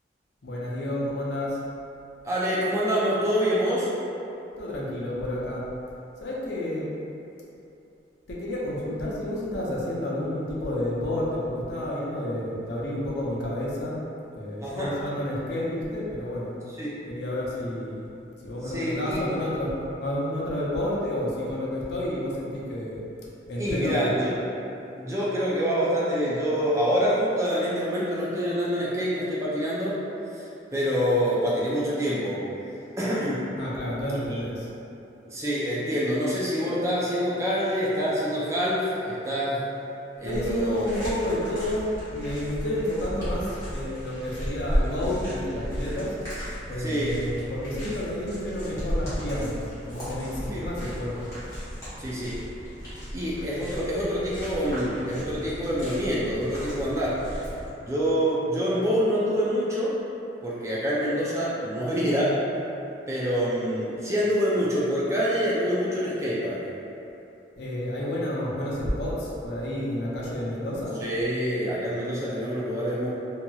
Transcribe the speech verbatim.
Buenas, Diego, ¿cómo andás? Ale, ¿cómo andamos? ¿Todo bien vos? Todo tranquilo por acá. ¿Sabés que te quería consultar si vos estabas haciendo algún tipo de deporte? Porque estaba viendo de, de abrir un poco mi cabeza. Eh, estoy Ajá, usando el skate, ¿viste? Pero bueno, sí, quería ver si, si vos me sí. recomendabas algún Y, otro, algún otro deporte o si con lo que estoy vos sentís que y entreno mira, yo, bien. yo creo que va bastante bien. Yo ahora justo en este momento no estoy andando en skate, no estoy patinando, pero patiné mucho tiempo. Ah, claro, entonces Y entendés. sí, entiendo. No sé si vos estás haciendo calle, estás haciendo half, estás... Estoy haciendo eh, un poco de todo. Me, me estoy enfocando más en lo que sería el bowling y las piedras. sí, Eh, porque siento que entreno mejor las piernas. Como que me exige más el cuerpo. sí, sí. Y es otro, es otro tipo, es otro tipo de movimiento, es otro tipo de andar. Yo, yo en bowl no tuve mucho, porque acá en Mendoza no había, pero mm, sí anduve mucho por calle y anduve mucho en skatepark. Eh, hay buenos, buenos spots por ahí en la calle de Mendoza. Sí, acá en Mendoza tenemos unos lugares muy,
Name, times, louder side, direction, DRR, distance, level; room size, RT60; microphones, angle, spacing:
voice 1, 0.4-1.6 4.6-5.6 6.2-6.9 8.3-14.0 14.3-16.5 17.1-18.1 18.4-19.7 20.0-23.0 23.5-24.1 33.6-34.7 40.2-46.2 46.7-51.3 67.6-70.9, left 1 dB, 65° left, -5 dB, 0.6 m, -30 dB
voice 2, 2.2-3.9 14.6-14.9 16.8-17.0 18.6-19.2 23.6-24.3 24.9-30.0 30.4-30.5 30.7-32.4 33.0-33.5 34.1-34.4 35.3-39.7 40.2-40.8 46.8-47.1 50.5-50.6 52.0-52.3 53.1-57.2 57.8-60.0 60.4-62.4 63.1-66.6 71.0-73.1, equal, 15° right, -8 dB, 0.4 m, -26 dB
sound 1, 40.3-57.7, equal, 15° left, 1.0 m, -35 dB
2.8 x 2.8 x 2.3 m, 2.8 s
head